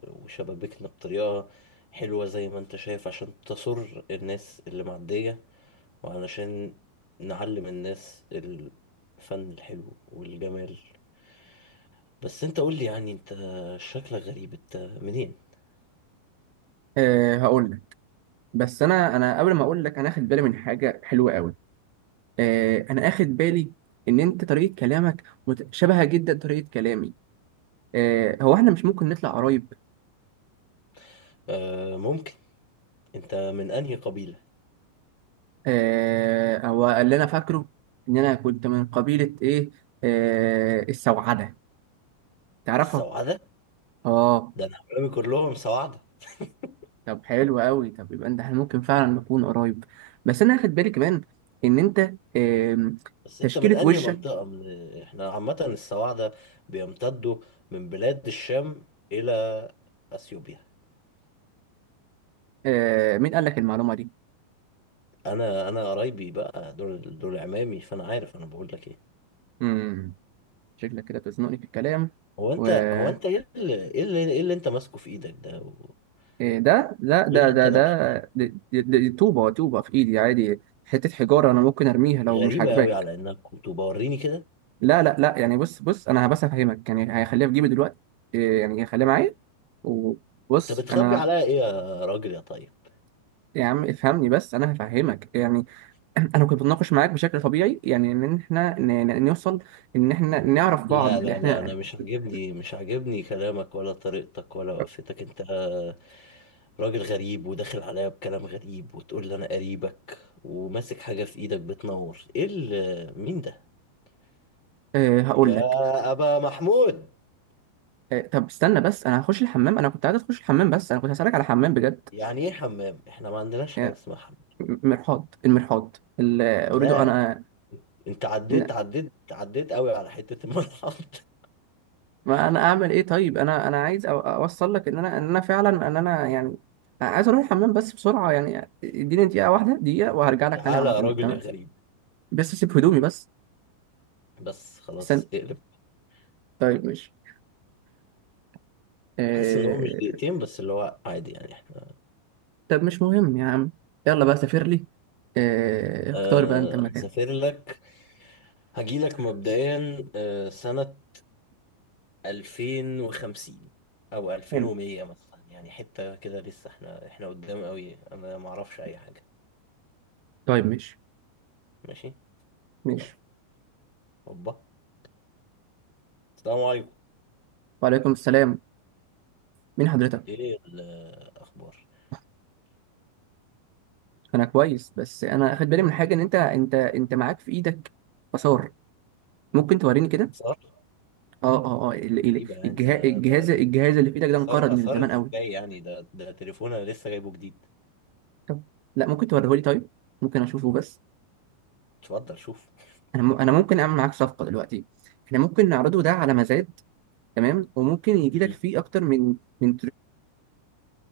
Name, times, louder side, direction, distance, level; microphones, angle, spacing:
voice 1, 0.0-1.6 1.9-5.4 6.0-6.8 7.2-8.7 9.2-10.8 11.3-11.7 12.2-15.4 31.0-32.4 33.1-34.4 43.0-43.4 44.6-46.8 53.3-59.7 60.1-60.6 65.2-69.0 72.4-75.8 77.3-77.9 82.3-84.4 90.7-92.7 100.9-106.5 106.8-113.6 115.4-117.1 122.1-124.3 126.7-127.2 127.7-127.8 128.1-131.2 132.3-132.4 140.6-141.7 144.4-144.6 144.9-145.6 149.3-151.9 156.1-158.4 158.7-161.0 162.2-163.7 164.1-169.1 171.8-172.2 173.0-173.1 174.3-174.6 176.4-176.9 180.3-181.8 190.4-190.5 192.3-193.5 194.5-197.5 202.1-202.9 208.4-208.6, left 1 dB, 30° left, 6.1 m, -30 dB
voice 2, 17.0-17.8 18.5-21.5 22.4-23.7 24.1-27.1 27.9-29.7 35.6-37.6 38.1-39.7 40.0-41.5 42.7-43.0 44.0-44.5 47.1-51.2 51.6-53.0 53.4-54.2 62.6-64.1 69.6-70.1 70.8-72.1 72.6-73.1 76.4-80.6 80.9-82.9 84.8-87.9 88.3-89.3 89.8-90.2 90.5-91.2 93.6-101.7 104.8-104.9 114.9-115.6 118.1-122.0 123.8-123.9 124.6-125.9 126.2-127.3 128.5-128.6 132.3-136.6 137.0-141.4 142.3-143.2 145.0-145.2 146.6-147.1 149.2-150.0 152.7-153.7 154.1-154.9 155.4-157.0 164.5-164.7 170.5-170.9 172.8-173.1 177.8-178.6 179.8-180.2 182.1-182.2 184.3-187.8 188.3-188.7 189.5-190.3 191.4-195.3 198.5-198.6 199.0-199.9 200.2-200.9 203.1-204.8 205.3-206.7 207.4-209.9, right 18 dB, 85° right, 2.5 m, -22 dB
omnidirectional pair, 4.2 m